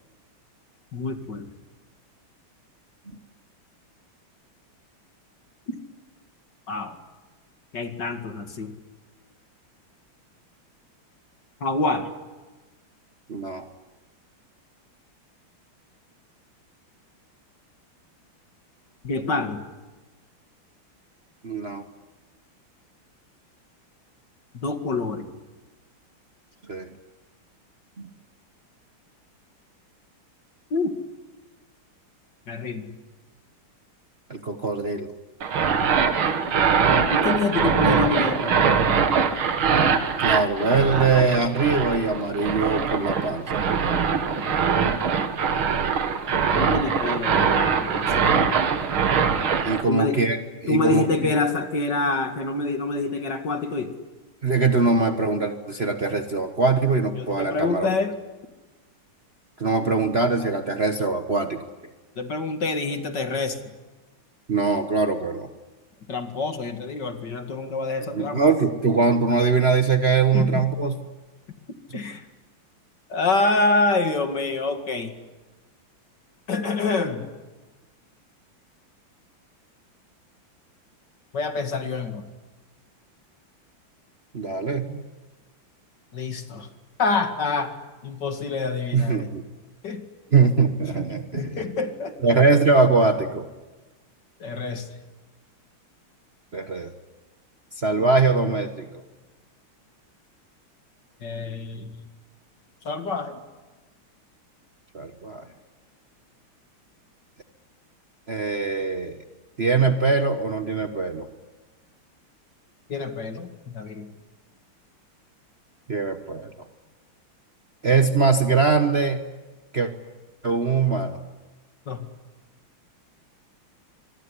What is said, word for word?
Muy fuerte. Wow. Que hay tantos así. Hawái. No. Guepardo. No. Dos colores. Sí. Uh, me rindo. El cocodrilo. Claro, verde arriba y amarillo por la panza. Y como que... Tú me dijiste que era, que era, que no me, no me dijiste que era acuático y... Es que tú no me preguntaste si era terrestre o acuático y no puedo la cámara. Tú no me preguntaste si era terrestre o acuático. Te pregunté y dijiste terrestre. No, claro que no. Tramposo, yo te digo, al final tú nunca vas a dejar esa trampa. No, tú, tú cuando tú no adivinas dices que es uno tramposo. Ay, Dios mío, ok. Voy a pensar yo en uno. Dale. Listo. Imposible de adivinar. ¿Terrestre o acuático? Terrestre. Terrestre. ¿Salvaje o doméstico? Eh, salvaje. Salvaje. Eh, ¿Tiene pelo o no tiene pelo? Tiene pelo, está bien. Tiene pelo. ¿Es más grande que un humano? No.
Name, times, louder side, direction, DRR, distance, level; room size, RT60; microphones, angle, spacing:
voice 1, 0.9-1.5 6.7-7.0 7.7-8.7 11.6-12.1 19.0-19.6 24.5-25.3 30.7-30.9 32.5-32.9 37.1-38.7 46.5-48.7 49.9-50.2 50.7-53.9 57.2-58.1 62.2-63.6 66.1-68.4 70.3-70.6 71.9-72.2 73.1-75.1 76.5-77.3 81.3-82.2 86.1-86.7 87.0-87.7 88.0-89.3 89.8-90.0 91.0-92.2 94.4-94.9 101.2-101.9 102.8-103.4 112.9-114.1 121.9-122.0, left 3 dB, 55° left, 7 dB, 2.7 m, -26 dB
voice 2, 13.3-13.7 21.4-21.8 26.7-26.9 28.0-28.1 34.3-35.1 40.2-43.7 49.6-50.4 50.6-51.1 54.4-57.9 59.6-61.7 64.5-65.5 68.1-70.9 71.9-72.0 84.3-85.0 88.9-89.4 90.3-91.6 92.2-93.5 96.5-96.9 97.8-98.9 104.9-105.4 108.3-109.2 109.6-111.3 115.9-116.5 117.8-119.2 119.7-119.9 120.4-121.2, right 4 dB, 35° right, 7 dB, 1.2 m, -22 dB
sound 1, 35.4-49.8, right 6 dB, 75° right, 2.5 m, -22 dB
26.0 x 22.5 x 10.0 m, 1.2 s
omnidirectional pair, 2.3 m